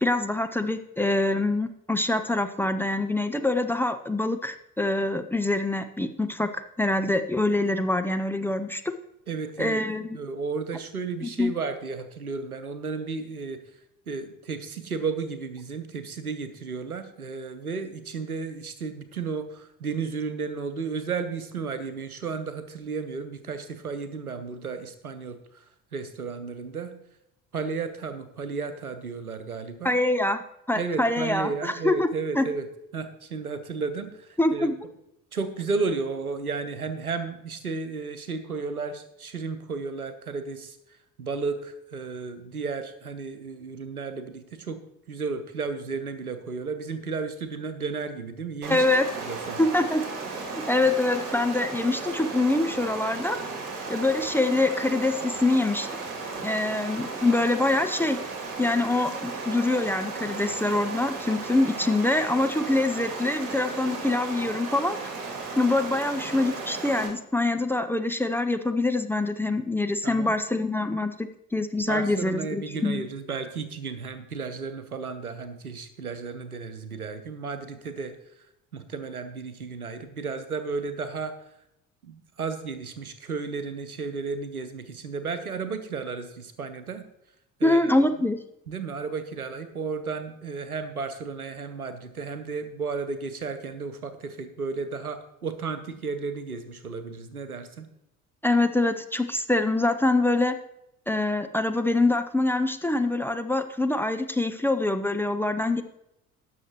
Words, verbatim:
Biraz daha tabii e, aşağı taraflarda, yani güneyde böyle daha balık e, üzerine bir mutfak herhalde, öyleleri var yani, öyle görmüştüm. Evet, E, evet. Ee, Orada şöyle bir şey var diye hatırlıyorum ben. Onların bir e, e, tepsi kebabı gibi bizim tepside getiriyorlar. E, ve içinde işte bütün o deniz ürünlerinin olduğu özel bir ismi var yemeğin. Şu anda hatırlayamıyorum. Birkaç defa yedim ben burada İspanyol restoranlarında. Paleyata mı? Paleyata diyorlar galiba. Paella, pa- Evet, paella. paella. Evet, evet, evet. Heh, şimdi hatırladım. Ee, Çok güzel oluyor o. Yani hem hem işte e, şey koyuyorlar, şirin koyuyorlar, karides, balık, e, diğer hani e, ürünlerle birlikte çok güzel oluyor. Pilav üzerine bile koyuyorlar. Bizim pilav üstü döner döner gibi değil mi? Yemiştim Evet. hatırlasam. Evet, evet, ben de yemiştim. Çok ünlüymüş oralarda. E, Böyle şeyli karideslisini yemiştim. E, Böyle bayağı şey, yani o duruyor yani, karidesler orada tüm tüm içinde, ama çok lezzetli. Bir taraftan pilav yiyorum falan. Böyle bayağı hoşuma gitmişti yani. İspanya'da da öyle şeyler yapabiliriz bence de, hem yeriz hem Tamam. Barcelona, Madrid gez, güzel gezeriz Barcelona'ya diye bir gün düşünüyorum. ayırırız. Belki iki gün hem plajlarını falan da hani çeşitli plajlarını deneriz birer gün. Madrid'e de muhtemelen bir iki gün ayırıp biraz da böyle daha az gelişmiş köylerini, çevrelerini gezmek için de belki araba kiralarız İspanya'da. Ee, Hı, olabilir. Değil mi? Araba kiralayıp oradan e, hem Barcelona'ya hem Madrid'e hem de bu arada geçerken de ufak tefek böyle daha otantik yerlerini gezmiş olabiliriz. Ne dersin? Evet, evet, çok isterim. Zaten böyle e, araba benim de aklıma gelmişti. Hani böyle araba turu da ayrı keyifli oluyor. Böyle yollardan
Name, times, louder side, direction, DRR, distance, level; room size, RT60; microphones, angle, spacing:
voice 1, 0.0-8.8 9.6-10.2 11.2-11.5 29.8-30.4 30.7-32.1 32.3-32.4 34.4-34.8 48.7-49.1 49.6-50.0 50.6-53.4 53.9-55.9 56.4-58.2 58.6-65.1 65.6-73.0 87.6-88.4 98.4-100.6 101.1-105.8, left 2 dB, 5° left, 11 dB, 0.4 m, -25 dB
voice 2, 9.3-13.6 14.1-25.6 25.9-26.9 27.5-30.0 30.7-32.7 32.9-34.7 35.3-40.8 41.2-44.8 45.1-48.9 49.3-49.6 70.0-70.4 71.9-78.5 78.7-81.3 82.0-87.0 87.6-88.1 88.7-97.9, right 4 dB, 85° right, 11 dB, 0.8 m, -33 dB
Stream, 48.6-67.1, right 4 dB, 45° right, 2.6 m, -35 dB
17.0 x 6.5 x 3.0 m, 0.82 s
figure-of-eight pair, 55°, 43 cm